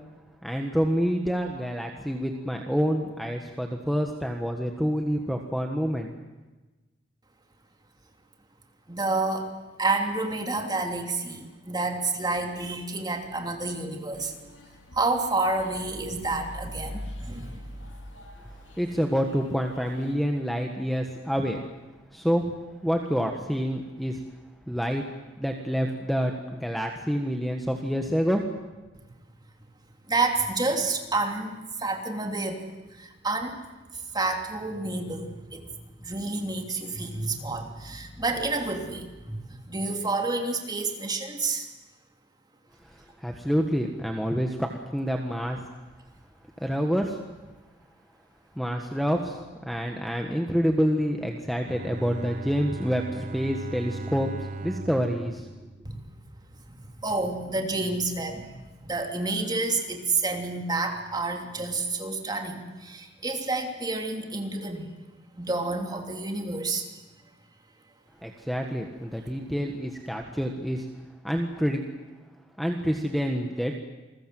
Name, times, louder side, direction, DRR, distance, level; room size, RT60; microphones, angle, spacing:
voice 1, 0.4-6.1 18.8-21.6 22.1-22.5 22.8-24.2 24.7-25.0 25.4-28.4 43.2-45.6 46.6-47.2 48.5-54.3 54.6-55.5 68.2-70.8 71.2-71.8 72.6-73.7, equal, ahead, 3 dB, 1.5 m, -27 dB
voice 2, 8.9-9.5 9.8-14.3 14.9-17.7 29.0-29.1 30.1-32.6 33.0-33.6 33.9-41.7 55.8-56.0 56.7-58.6 58.8-65.0 65.4-66.9, right 3 dB, 20° right, 3 dB, 3.0 m, -29 dB
sound 1, 14.1-20.2, left 2 dB, 70° left, 3.0 m, -51 dB
Bowed string instrument, 51.6-56.6, right 2 dB, 45° right, 0.9 m, -38 dB
28.5 x 21.0 x 7.8 m, 1.2 s
head